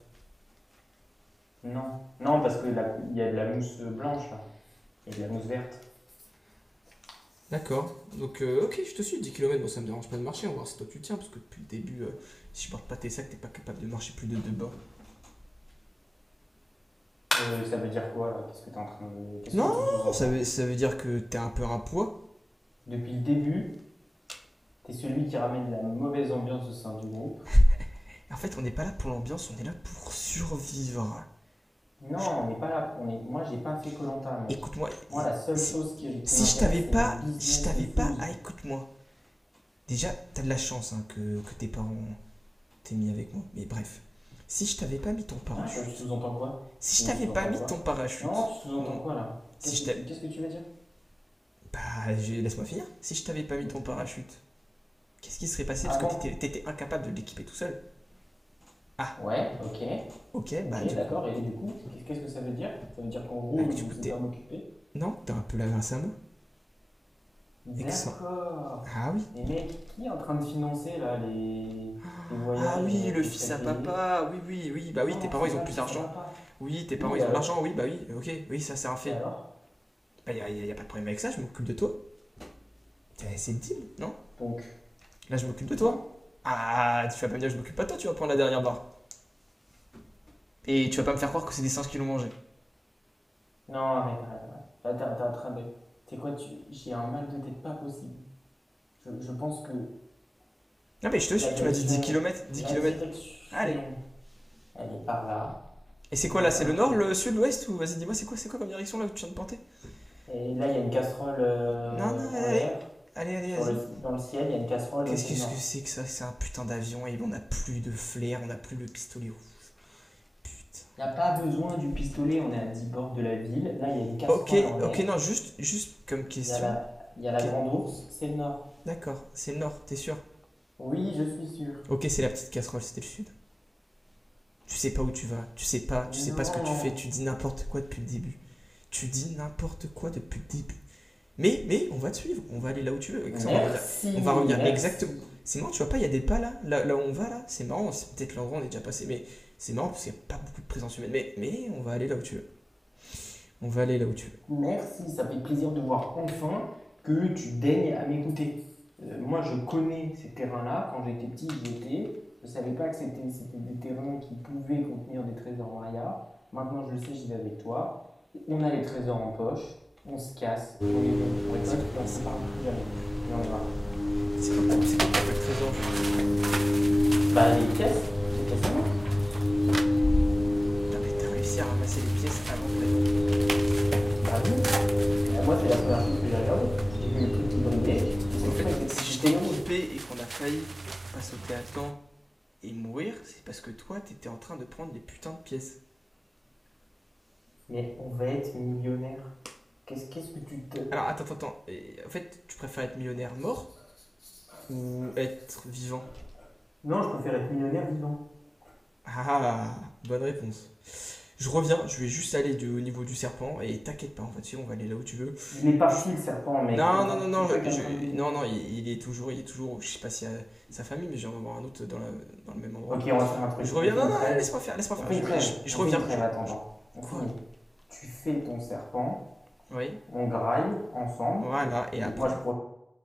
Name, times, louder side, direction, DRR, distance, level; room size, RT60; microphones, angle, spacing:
voice 1, 1.6-4.4 5.1-5.7 17.3-20.3 22.9-23.7 24.9-27.3 32.0-34.6 35.1-38.3 45.5-46.6 47.0-47.7 48.2-49.3 49.6-50.6 53.6-53.7 55.8-56.3 59.2-60.0 60.6-64.6 67.6-68.9 69.3-72.0 72.3-73.9 75.0-76.3 77.0-77.5 79.0-79.4 84.4-84.7 85.6-86.0 93.7-95.7 96.1-98.2 99.0-99.9 101.3-102.1 102.6-103.9 104.7-105.5 106.2-106.9 110.3-112.8 113.5-115.6 121.0-125.0 126.4-126.9 127.2-128.6 130.8-131.8 136.1-136.9 143.3-145.2 154.5-156.7 157.0-158.6 159.0-162.1 162.4-166.2 166.5-168.0 168.5-169.7 170.0-172.9 173.2-173.7 174.5-174.7 176.1-176.8 177.3-178.1 178.3-178.9 184.2-184.7 185.2-189.6 197.7-199.3 199.9-200.9 204.2-205.1 206.0-206.5 206.8-208.2 215.5-217.2 217.5-218.4 222.9-224.5 225.0-226.6 226.9-227.4 227.9-229.2 229.8-231.5 232.0-232.5, left 1 dB, 70° left, -3 dB, 2.5 m, -31 dB
voice 2, 7.5-11.3 11.7-12.2 12.6-13.3 13.7-14.8 19.5-22.1 24.3-24.4 27.5-27.6 28.1-31.2 34.5-35.2 36.3-38.8 39.9-42.2 42.8-44.0 44.5-45.8 46.8-48.3 48.8-49.0 49.6-50.0 51.7-54.2 55.2-55.9 56.2-57.8 59.0-59.2 60.3-61.0 61.9-62.0 63.6-63.7 64.0-64.1 64.9-66.1 67.8-68.1 68.9-69.5 72.0-76.1 76.6-79.2 80.3-82.0 82.4-82.5 83.2-84.1 85.3-86.0 86.4-88.8 89.9-90.0 90.7-92.4 101.0-103.0 103.5-103.8 106.1-109.9 111.9-112.7 113.2-113.8 115.1-119.4 124.3-126.7 127.4-127.5 128.9-130.2 131.9-133.2 134.7-138.3 138.9-140.7 141.4-143.8 144.1-145.1 145.5-152.4 153.0-154.3 171.7-171.8 174.4-175.9 180.9-183.2 188.6-188.7 188.9-190.7 191.1-192.0 192.6-195.6 199.4-199.5 200.9-202.3 202.6-203.6 204.7-206.1 209.1-210.6 210.9-215.6 216.7-220.4 220.7-223.0 223.7-226.2 227.0-227.2 229.7-230.0 231.4-232.1, equal, ahead, 6 dB, 0.5 m, -31 dB
sound 1, 170.8-188.8, left 1 dB, 35° left, 0.9 m, -27 dB
sound 2, 174.7-191.9, right 3 dB, 90° right, 0.3 m, -37 dB
9.1 x 4.7 x 3.5 m, 0.81 s
wide cardioid pair, 75°, 0 cm